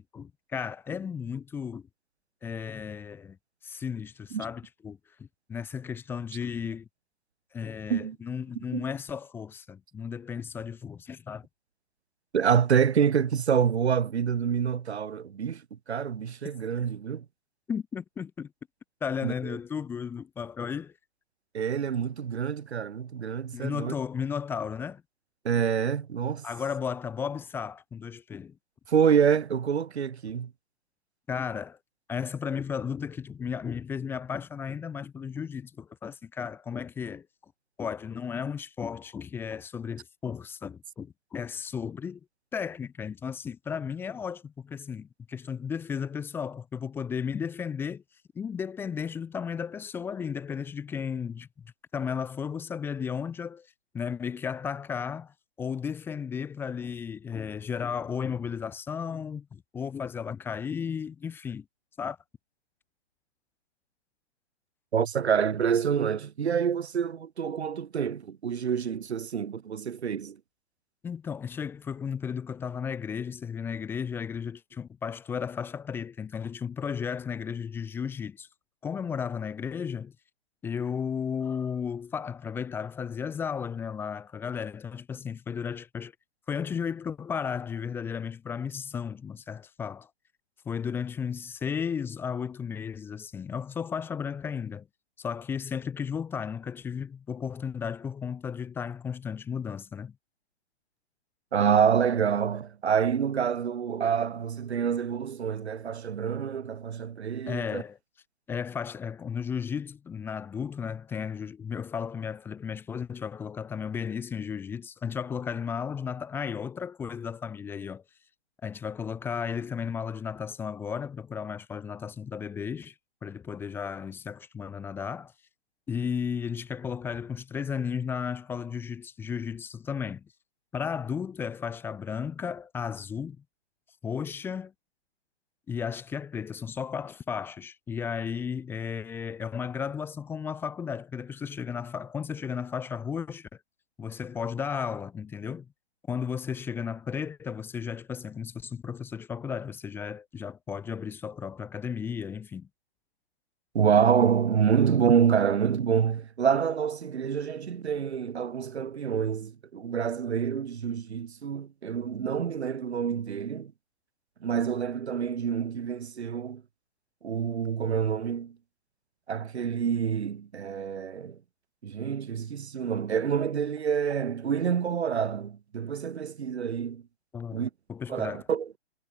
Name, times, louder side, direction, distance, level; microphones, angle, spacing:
voice 1, 0.0-1.9 2.4-3.4 3.6-6.9 7.5-11.5 17.7-18.5 19.0-20.9 23.5-25.0 26.4-28.6 31.3-31.8 32.1-37.3 37.8-42.2 42.5-48.0 48.3-61.7 62.0-62.2 71.0-78.5 78.8-80.1 80.6-86.1 86.5-90.1 90.6-94.9 95.2-100.1 107.5-108.0 108.5-118.0 118.6-122.9 123.2-125.3 125.9-130.3 130.7-133.4 134.0-134.7 135.7-143.5 144.0-145.7 146.1-152.7 177.3-178.5, left 7 dB, 5° left, 1.3 m, -34 dB
voice 2, 12.3-17.2 19.2-19.6 21.5-23.9 25.4-26.4 28.9-30.5 64.9-70.4 101.5-107.8 153.7-163.7 164.4-166.6 167.2-168.6 169.3-171.4 171.8-177.0 177.5-177.7 178.1-178.7, right 7 dB, 75° right, 1.6 m, -27 dB
hypercardioid pair, 160°, 33 cm